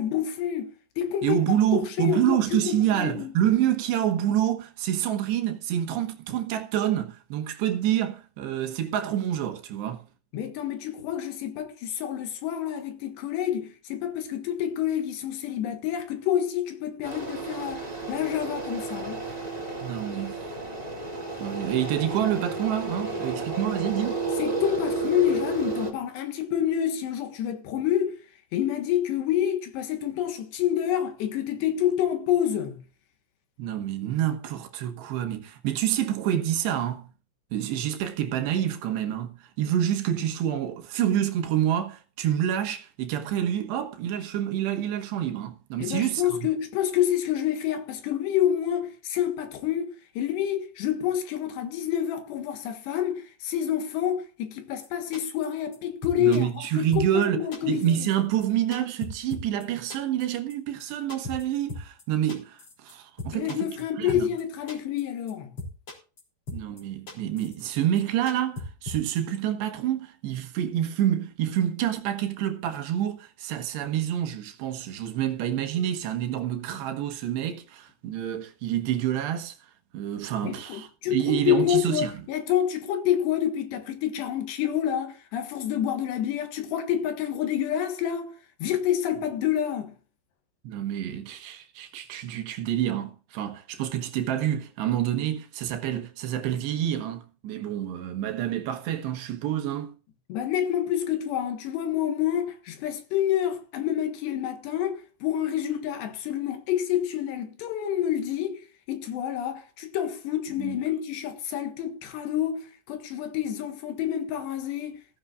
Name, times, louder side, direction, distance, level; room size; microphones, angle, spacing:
voice 1, 0.0-3.3 10.3-19.2 24.4-28.2 28.5-32.8 45.8-57.1 57.3-58.1 63.3-65.5 80.4-88.4 88.6-89.9 100.3-115.0, left 10 dB, 75° left, 3.6 m, -28 dB
voice 2, 1.2-10.1 19.8-20.5 21.4-24.3 33.6-37.1 37.5-46.5 56.2-63.6 64.0-64.3 66.5-79.6 79.9-82.1 90.6-99.9 110.6-110.8, right 11 dB, 75° right, 3.3 m, -27 dB
sound 1, 17.0-25.9, right 3 dB, 10° right, 1.9 m, -32 dB
sound 2, 54.8-54.9 55.1-55.5 55.7-55.8 56.0-56.7 56.9-57.3 57.5-58.2 58.4-58.5 58.7-59.6 59.9-60.2 60.5-60.6 60.8-60.9 61.1-61.4 61.7-62.0 62.3-62.9 63.2-64.4 64.7-65.0 65.3-65.4 65.6-66.2 66.5-66.8 67.1-67.7 68.0-68.1 68.3-69.2, left 2 dB, 30° left, 4.0 m, -37 dB
15.5 x 14.0 x 2.5 m
omnidirectional pair, 5.1 m